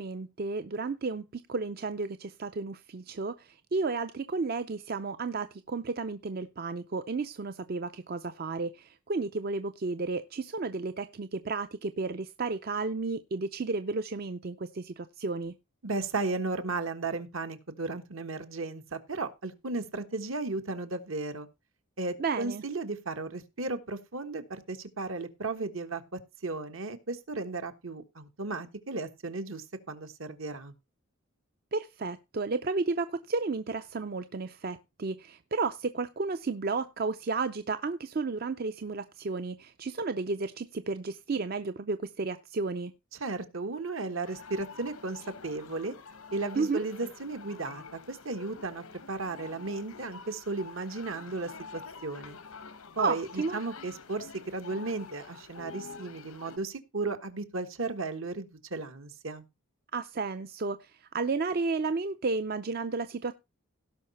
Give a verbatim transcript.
Mente, durante un piccolo incendio che c'è stato in ufficio, io e altri colleghi siamo andati completamente nel panico e nessuno sapeva che cosa fare. Quindi ti volevo chiedere, ci sono delle tecniche pratiche per restare calmi e decidere velocemente in queste situazioni? Beh, sai, è normale andare in panico durante un'emergenza, però alcune strategie aiutano davvero. E ti Bene, consiglio di fare un respiro profondo e partecipare alle prove di evacuazione e questo renderà più automatiche le azioni giuste quando servirà. perfetto. Le prove di evacuazione mi interessano molto in effetti, però se qualcuno si blocca o si agita anche solo durante le simulazioni, ci sono degli esercizi per gestire meglio proprio queste reazioni? Certo, uno è la respirazione consapevole e la Mhm. visualizzazione guidata. Questi aiutano a preparare la mente anche solo immaginando la situazione. Poi Ottimo. diciamo che esporsi gradualmente a scenari simili in modo sicuro abitua il cervello e riduce l'ansia. Ha senso. Allenare la mente immaginando la situazione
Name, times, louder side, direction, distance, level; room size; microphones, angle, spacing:
voice 1, 0.0-15.5 22.2-22.6 31.7-42.9 46.6-46.8 53.0-53.6 59.9-63.3, right 3 dB, 45° right, 0.5 m, -32 dB
voice 2, 15.8-21.5 22.0-26.0 26.4-30.7 43.1-45.9 46.3-52.4 52.9-59.4, right 3 dB, 70° right, 1.5 m, -35 dB
sound 1, 44.2-56.6, left 5 dB, 90° left, 1.0 m, -47 dB
17.0 x 5.7 x 4.2 m
head